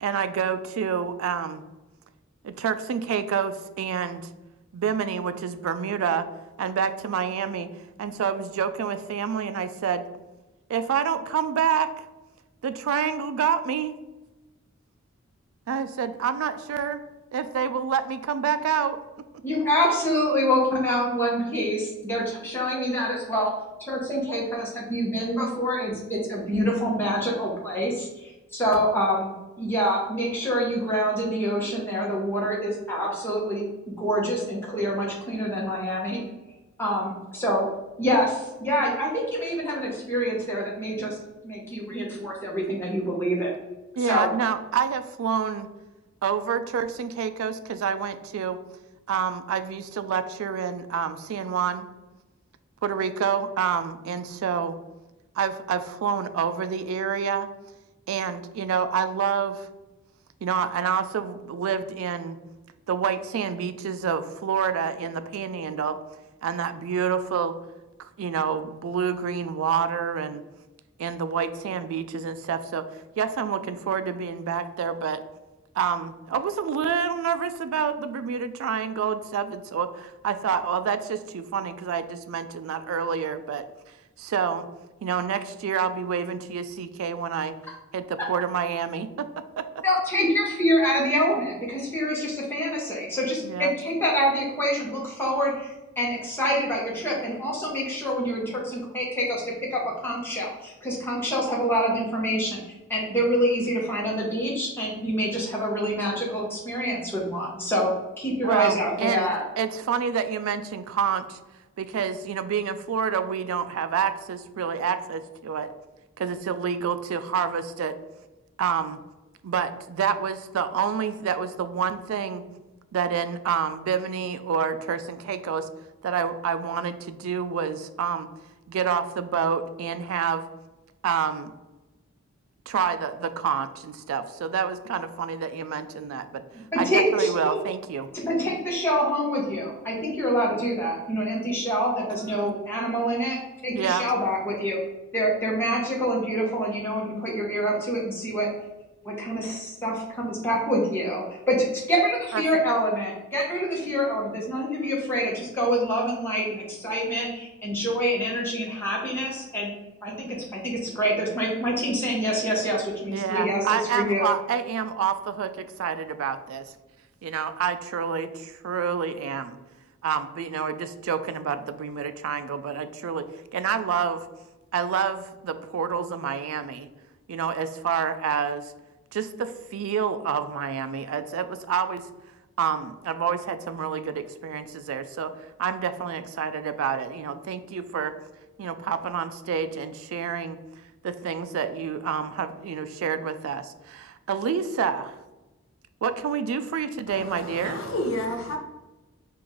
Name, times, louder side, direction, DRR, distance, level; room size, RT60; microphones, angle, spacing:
voice 1, 0.0-1.6 2.4-4.3 4.7-6.3 6.6-7.7 8.0-10.1 10.7-11.9 12.6-13.9 15.7-17.0 17.3-19.0 44.0-45.7 46.2-48.6 49.1-51.9 52.8-54.8 55.4-57.5 58.1-59.7 60.4-62.4 62.9-66.0 66.4-67.5 68.0-70.4 71.0-75.2 75.8-83.7 84.2-84.7 85.0-87.6 87.9-89.3 89.6-89.8 93.4-93.7 108.4-111.4 111.8-115.7 116.2-118.0 118.6-119.0 119.4-122.4 122.9-125.7 126.0-128.3 128.7-130.4 131.0-131.5 132.7-136.4 136.8-138.1 142.4-142.5 143.7-144.0 152.3-152.6 163.1-166.6 167.2-169.6 170.0-174.3 174.7-176.9 177.3-178.7 179.1-182.1 182.6-188.1 188.6-190.6 191.0-195.1 196.0-197.8, right 7 dB, 90° right, 12 dB, 0.3 m, -28 dB
voice 2, 19.4-23.5 23.8-33.6 34.0-36.2 36.8-37.7 38.0-41.2 41.4-43.5 44.0-44.3 89.8-102.6 102.9-107.9 108.2-109.4 136.7-137.6 138.2-143.4 143.6-144.8 145.1-148.5 149.0-159.7 160.0-164.3, equal, 10° left, -4 dB, 1.0 m, -26 dB
voice 3, 197.1-198.6, left 1 dB, 80° left, 4 dB, 0.7 m, -30 dB
4.6 x 2.5 x 3.8 m, 1.1 s
head